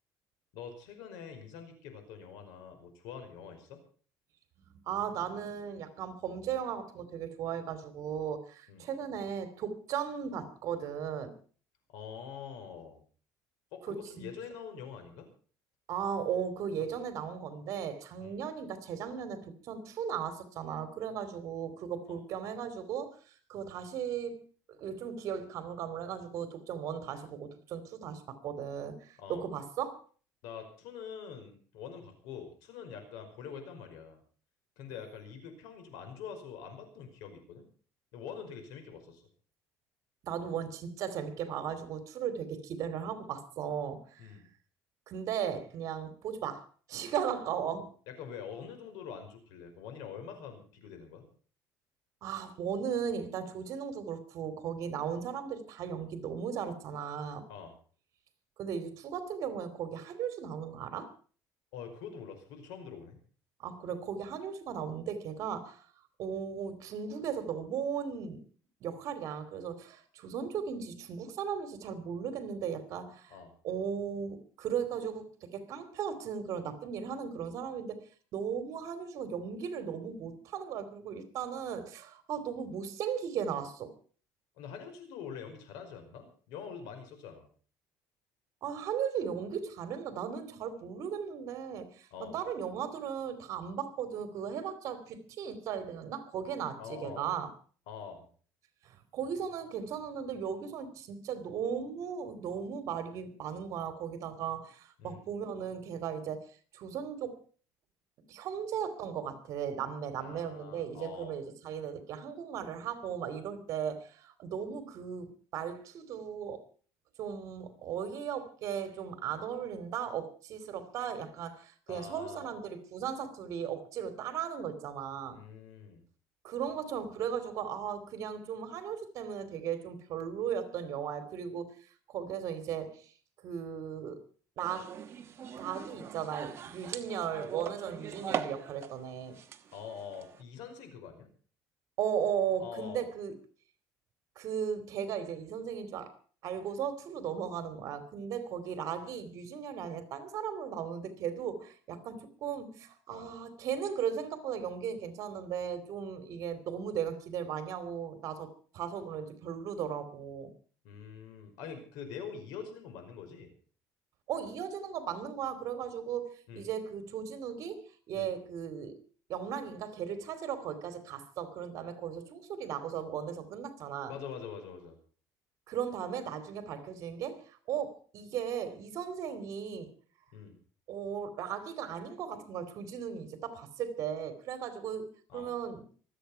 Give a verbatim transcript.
너 최근에 인상 깊게 봤던 영화나 뭐 좋아하는 영화 있어? 아, 나는 약간 범죄 영화 같은 거 되게 좋아해가지고, 응. 최근에 독전 봤거든. 어, 어, 그 그거 좀 예전에 진짜, 나온 영화 아닌가? 아, 어, 그 예전에 나온 건데, 응. 작년인가 재작년에 독전 투 나왔었잖아. 그래가지고, 그거 볼 어, 겸 해가지고, 그거 다시, 좀 기억이 가물가물해가지고, 독전 원 다시 보고, 독전 투 다시 봤거든. 너 그거 어. 봤어? 나 투는, 원은 봤고, 투는 약간 보려고 했단 말이야. 근데 약간 리뷰 평이 좀 안 좋아서 안 봤던 기억이 있거든? 근데 원은 되게 재밌게 봤었어. 나도 원 진짜 재밌게 봐가지고, 투를 되게 기대를 하고 봤어. 음. 근데, 그냥 보지 마. 시간 아까워. 약간 왜 어느 정도로 안 좋길래? 원이랑 얼마가 비교되는 거야? 아, 원은 일단 조진웅도 그렇고, 거기 나온 사람들이 다 연기 너무 잘했잖아. 아, 근데 이제 투 같은 경우에는 거기 한효주 나오는 거 알아? 어, 그것도 몰랐어. 그것도 처음 들어보네. 아, 그래. 거기 한효주가 나오는데 걔가, 어, 중국에서 넘어온 역할이야. 그래서 조선족인지 중국 사람인지 잘 모르겠는데 약간, 아, 어, 그래가지고 되게 깡패 같은 그런 나쁜 일 하는 그런 사람인데 너무 한효주가 연기를 너무 못하는 거야. 그리고 일단은, 아, 너무 못생기게 나왔어. 근데 한효주도 원래 연기 잘하지 않나? 영화 그래도 많이 있었잖아. 아, 한효주 연기 잘했나? 나는 잘 모르겠는데, 나 어. 다른 영화들은 다 안 봤거든. 그거 해봤자 뷰티 인사이드였나? 거기에 나왔지, 어, 걔가. 어, 거기서는 괜찮았는데, 여기서는 진짜 너무, 너무 말이 많은 거야. 거기다가, 막 음, 보면은 걔가 이제 조선족 형제였던 것 같아. 남매, 남매였는데, 아, 이제 그러면 이제 어, 자기네들끼리 한국말을 하고 막 이럴 때 너무 그 말투도 좀 어이없게 좀 안 어울린다? 억지스럽다? 약간 그냥 서울 아, 사람들이 부산 사투리 억지로 따라하는 거 있잖아. 음, 그런 것처럼 그래가지고 아 그냥 좀 한효주 때문에 되게 좀 별로였던 영화야. 그리고 거기에서 이제 그 락, 락이 있잖아. 유준열, 원에서는 유준열이 역할 했던 애. 어, 어, 그 이선생 그거 아니야? 어어 근데 어, 그 그 걔가 이제 이 선생인 줄 알- 알고서 투로 넘어가는 거야. 근데 거기 락이 유준열이 아니라 딴 사람으로 나오는데 걔도 약간 조금 아 걔는 그래도 생각보다 연기는 괜찮은데 좀 이게 너무 내가 기대를 많이 하고 나서 봐서 그런지 별로더라고. 음, 아니 그 내용이 이어지는 건 맞는 거지? 어, 이어지는 건 맞는 거야. 그래가지고, 음, 이제 그 조진욱이 얘 음, 그 영락인가 걔를 찾으러 거기까지 갔어. 그런 다음에 거기서 총소리 나고서 원에서 끝났잖아. 맞아, 맞아, 맞아, 맞아. 그런 다음에 나중에 밝혀지는 게, 어, 이게 이 선생이, 음, 어, 락이가 아닌 것 같은 거야. 조진웅이 이제 딱 봤을 때. 그래가지고, 아, 그러면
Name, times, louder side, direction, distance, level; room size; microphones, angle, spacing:
voice 1, 0.5-3.8 8.7-8.9 11.9-13.0 13.7-15.3 16.9-17.0 18.2-18.3 22.1-22.2 29.2-29.4 30.4-34.2 34.8-37.7 38.1-39.2 44.2-44.4 48.2-51.3 57.5-57.7 61.7-63.2 73.3-73.5 84.6-87.5 92.1-92.4 96.8-97.3 97.9-98.2 105.0-105.2 110.2-111.4 121.9-122.5 125.3-126.0 139.7-141.3 142.6-143.0 153.1-153.3 160.8-163.5 166.5-166.7 168.1-168.3 174.1-175.0 180.3-180.5 185.3-185.5, left 7 dB, 90° left, 5.2 m, -45 dB
voice 2, 4.6-11.3 13.8-14.3 15.9-24.4 24.7-30.0 40.2-44.3 45.1-47.9 52.2-57.5 58.6-61.1 63.6-65.9 66.2-68.4 68.8-73.4 73.6-78.0 78.3-84.0 88.6-97.5 98.8-107.4 108.3-116.6 117.2-125.4 126.4-131.7 132.1-133.1 133.4-134.2 134.6-134.9 135.5-139.4 142.0-143.4 144.4-146.1 146.4-158.5 158.7-160.5 164.3-169.0 169.3-174.1 175.7-179.9 180.9-185.9, right 8 dB, 60° right, 2.8 m, -37 dB
sound 1, 134.6-139.0 139.3-140.4, right 8 dB, 40° right, 1.2 m, -41 dB
24.5 x 8.7 x 5.7 m
cardioid pair, 135°, 6 cm